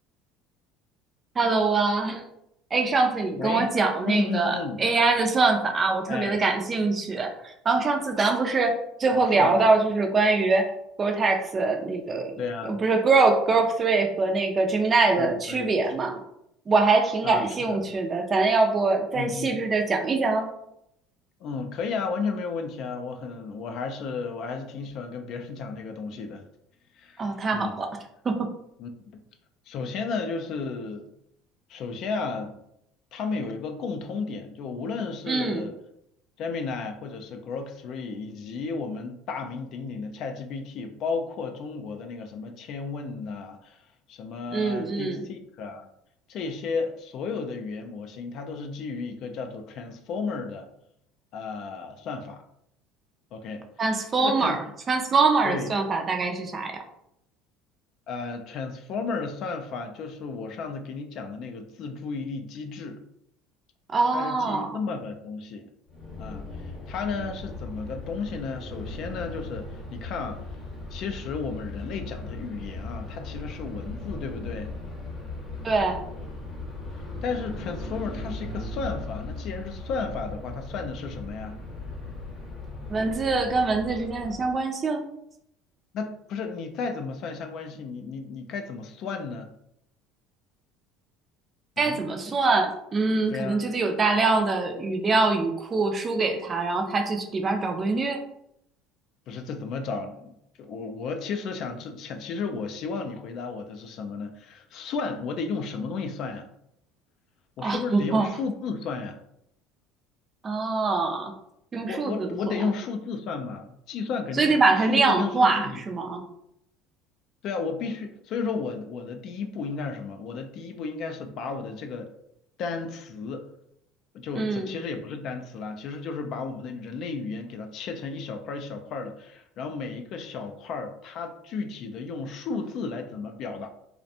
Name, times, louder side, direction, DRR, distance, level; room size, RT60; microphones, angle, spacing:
voice 1, 1.4-2.2 2.7-10.7 11.0-16.2 16.7-20.5 27.2-27.9 28.2-28.5 35.3-35.6 44.5-45.2 53.8-54.6 54.9-56.8 63.9-64.8 75.6-76.0 82.9-85.1 91.8-98.2 107.6-108.3 110.4-111.3 111.7-112.3 114.3-116.3 124.4-124.7, right 3 dB, 25° right, 4 dB, 0.3 m, -24 dB
voice 2, 3.4-3.7 4.0-4.8 6.1-6.4 9.1-9.6 12.4-12.8 15.2-15.8 17.2-17.8 19.1-19.6 21.4-26.4 26.9-27.8 28.8-29.2 29.7-31.1 31.7-32.6 33.1-35.7 36.4-45.9 46.3-50.7 51.3-52.4 53.3-53.7 54.2-54.6 55.4-55.7 58.1-63.0 64.1-65.7 66.2-70.5 70.9-74.7 77.2-81.6 85.9-89.5 91.8-92.0 93.3-93.6 99.3-106.5 107.6-109.2 111.8-114.6 114.9-115.8 117.4-122.1 122.6-123.4 124.1-133.7, left 4 dB, 50° left, 6 dB, 0.3 m, -33 dB
sound 1, 65.9-84.6, left 2 dB, 25° left, 0.8 m, -38 dB
2.5 x 2.1 x 2.6 m, 0.76 s
cardioid pair, 135°, 0 cm